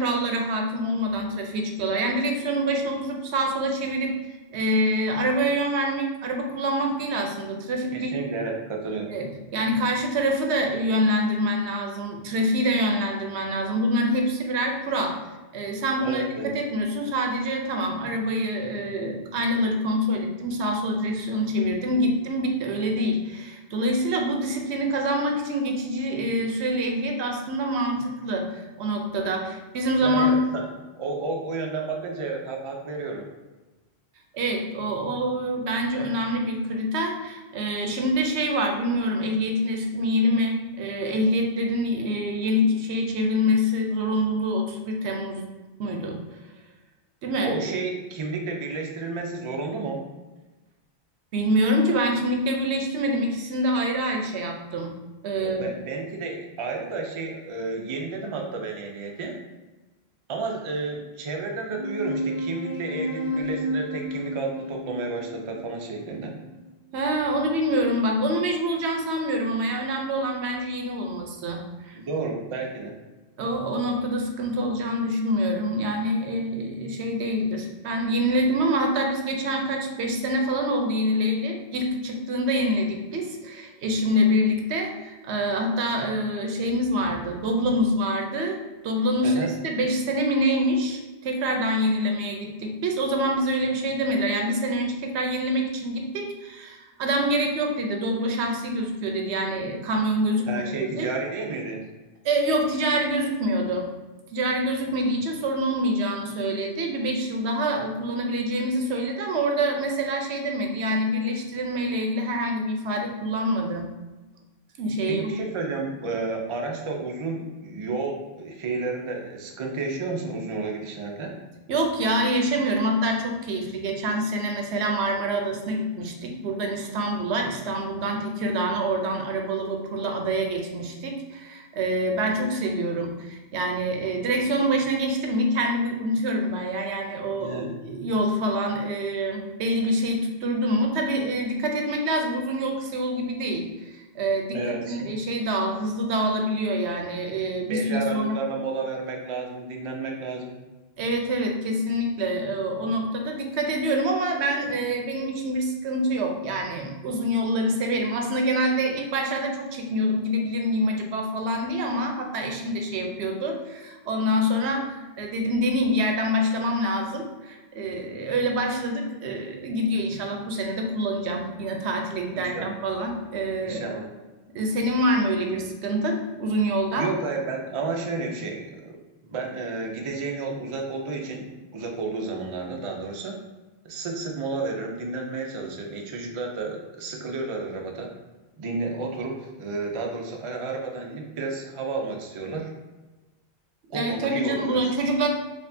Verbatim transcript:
Kurallara hakim olmadan trafiğe çıkıyorlar. Yani direksiyonun başına oturup sağa sola çevirip e, arabaya yön vermek, araba kullanmak değil aslında. Trafik bir, Kesinlikle evet katılıyorum. evet, yani karşı tarafı da yönlendirmen lazım, trafiği de yönlendirmen lazım. Bunların hepsi birer kural. E, sen bunlara Evet, dikkat evet. etmiyorsun. Sadece tamam arabayı, e, aynaları kontrol ettim, sağa sola direksiyonu çevirdim, gittim, bitti. Öyle değil. Dolayısıyla bu disiplini kazanmak için geçici e, süreli ehliyet aslında mantıklı o noktada. Bizim Yani evet zaman ha, o, o, o yönden bakınca evet hak, hak veriyorum. Evet, o, o bence önemli bir kriter. Ee, şimdi de şey var, bilmiyorum ehliyetin eski mi yeni mi? Ee, ehliyetlerin e, yeni şeye çevrilmesi zorunluluğu otuz bir Temmuz muydu? Değil O mi? şey kimlikle birleştirilmesi zorunlu mu? Bilmiyorum ki, ben kimlikle birleştirmedim. İkisini de ayrı ayrı şey yaptım. Ee, Be- Benimki de ayrı da şey e, yeniledim hatta ben ehliyeti. Ama e, çevreden de duyuyorum işte kimlikle ehliyeti birleştirince tek kimlik altında toplamaya başladılar falan şeklinde. ha, onu bilmiyorum bak. Onu mecbur olacağım sanmıyorum ama ya önemli olan bence yeni olması. Doğru belki de. O, o noktada sıkıntı olacağını düşünmüyorum. Yani e, şey değildir. Ben yeniledim ama hatta biz geçen kaç beş sene falan oldu yenileyeli. İlk çıktığında yeniledik biz eşimle birlikte. E, hatta e, şeyimiz vardı, Doblo'muz vardı. Doblo'nun Hı süresi hı. de beş sene mi neymiş? Tekrardan yenilemeye gittik biz. O zaman bize öyle bir şey demediler. Yani bir sene önce tekrar yenilemek için gittik. Adam gerek yok dedi. Doblo şahsi gözüküyor dedi. Yani kamyon Her gözükmüyor şey dedi. ticari değil miydi? E, yok, ticari gözükmüyordu. Ticari gözükmediği için sorun olmayacağını söyledi. Bir beş yıl daha kullanabileceğimizi söyledi ama orada mesela şey demedi. Yani birleştirilmeyle ilgili herhangi bir ifade kullanmadı. Şey Peki bir şey söyleyeceğim. Ee, araçta uzun yol şeylerinde sıkıntı yaşıyor musun uzun yola gidişlerde? Yok ya, yaşamıyorum. Hatta çok keyifli. Geçen sene mesela Marmara Adası'na gitmiştik. Buradan İstanbul'a, İstanbul'dan Tekirdağ'a, oradan arabalı vapurla adaya geçmiştik. Ee, ben çok seviyorum. Yani e, direksiyonun başına geçtim mi kendimi unutuyorum ben ya. Yani o Evet. yol falan e, belli bir şeyi tutturdum mu? Tabii e, dikkat etmek lazım. Uzun yol kısa yol gibi değil. E, dikkatin Evet. e, şey dağıl, hızlı dağılabiliyor yani. E, bir Belli süre sonra aralıklarla mola vermek lazım, dinlenmek lazım. evet, evet, kesinlikle e, o noktada dikkat ediyorum ama ben e, benim için bir sıkıntı yok. Yani uzun yolları severim. Aslında genelde ilk başlarda çok çekiniyordum gidebilir miyim acaba falan diye ama hatta eşim de şey yapıyordu. Ondan sonra e, dedim deneyeyim, bir yerden başlamam lazım. E, öyle başladık. E, gidiyor inşallah, bu sene de kullanacağım yine tatile giderken İnşallah. falan. İnşallah. E, senin var mı öyle bir sıkıntı uzun yolda? Yok hayır ben ama şöyle bir şey. Ben e, gideceğim yol uzak olduğu için uzak olduğu zamanlarda daha doğrusu sık sık mola veririm, dinlenmeye çalışırım. E, çocuklar da sıkılıyorlar arabada. Dinle, oturup e, daha doğrusu a- arabadan inip biraz hava almak istiyorlar. O Evet, konuda tabii iyi canım, oluyor. çocuklar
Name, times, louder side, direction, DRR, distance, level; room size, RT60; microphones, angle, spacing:
voice 1, 0.0-4.2 4.5-8.1 9.1-15.2 15.5-30.4 34.3-45.4 45.8-46.2 47.2-47.7 51.3-55.0 55.2-55.7 66.9-72.0 73.4-88.6 88.8-101.1 102.2-103.9 104.3-113.9 114.8-115.3 121.7-148.4 151.0-173.9 174.5-177.1 193.9-195.3, equal, 85° right, 3 dB, 0.9 m, -26 dB
voice 2, 7.9-9.1 16.0-16.5 30.0-30.7 31.0-33.3 47.4-50.0 55.4-59.3 60.3-66.3 71.9-72.9 89.2-89.5 100.5-101.8 104.9-105.0 115.1-121.3 137.4-137.7 144.5-145.0 147.7-150.5 172.3-172.7 173.6-174.1 174.6-174.7 176.9-178.8 179.2-183.4 183.8-188.1 188.6-192.7 193.9-194.8, right 3 dB, 45° right, 1 dB, 0.4 m, -31 dB
sound 1, 61.7-66.7, equal, 60° left, 0.9 m, -31 dB
4.4 x 2.7 x 2.6 m, 1.1 s
omnidirectional pair, 1.1 m